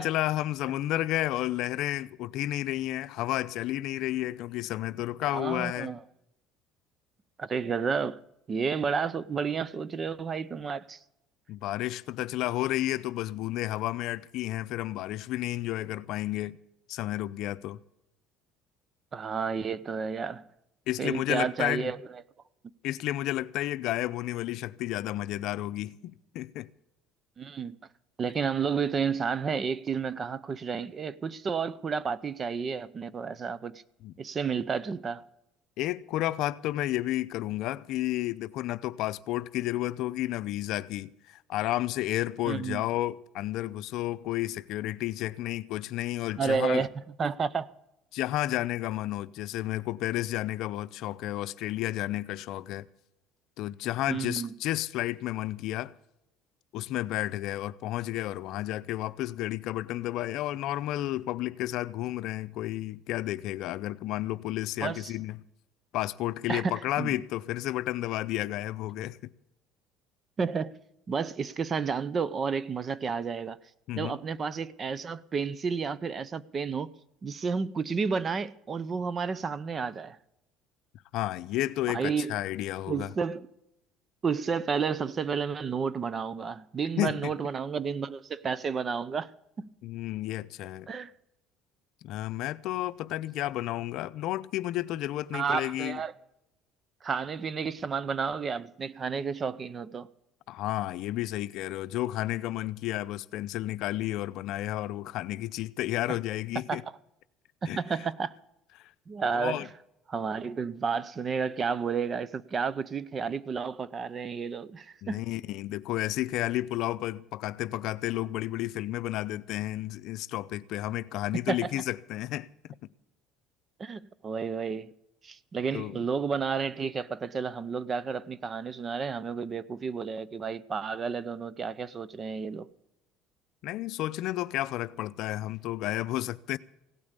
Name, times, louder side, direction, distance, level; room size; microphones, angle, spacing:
voice 1, 0.0-5.9 11.5-16.6 16.9-17.8 20.9-21.9 22.8-26.7 34.0-34.1 35.8-46.9 48.1-52.8 53.6-55.9 56.7-65.4 65.9-69.3 73.9-74.2 81.1-83.1 87.0-87.3 89.8-90.9 92.0-96.0 100.5-106.8 107.7-107.8 109.3-109.7 115.0-122.5 122.8-122.9 125.7-126.0 133.6-136.6, left 15 dB, 65° left, 0.6 m, -32 dB
voice 2, 5.3-6.0 7.4-8.2 8.5-11.0 19.1-20.4 21.0-22.0 27.4-27.8 28.2-33.8 34.2-35.3 42.4-42.8 46.4-46.9 47.2-47.7 54.1-54.5 64.8-65.1 66.5-67.2 70.4-70.7 71.1-73.6 74.0-76.9 77.2-80.2 81.9-82.4 82.9-83.5 84.2-89.3 89.6-89.7 90.9-91.1 95.3-96.1 97.0-100.1 106.7-106.8 107.6-108.3 109.1-109.7 110.1-115.2 121.5-121.7 123.8-124.9 125.2-132.7, right 5 dB, 30° right, 0.6 m, -31 dB
16.5 x 8.7 x 8.1 m
cardioid pair, 115°, 0 cm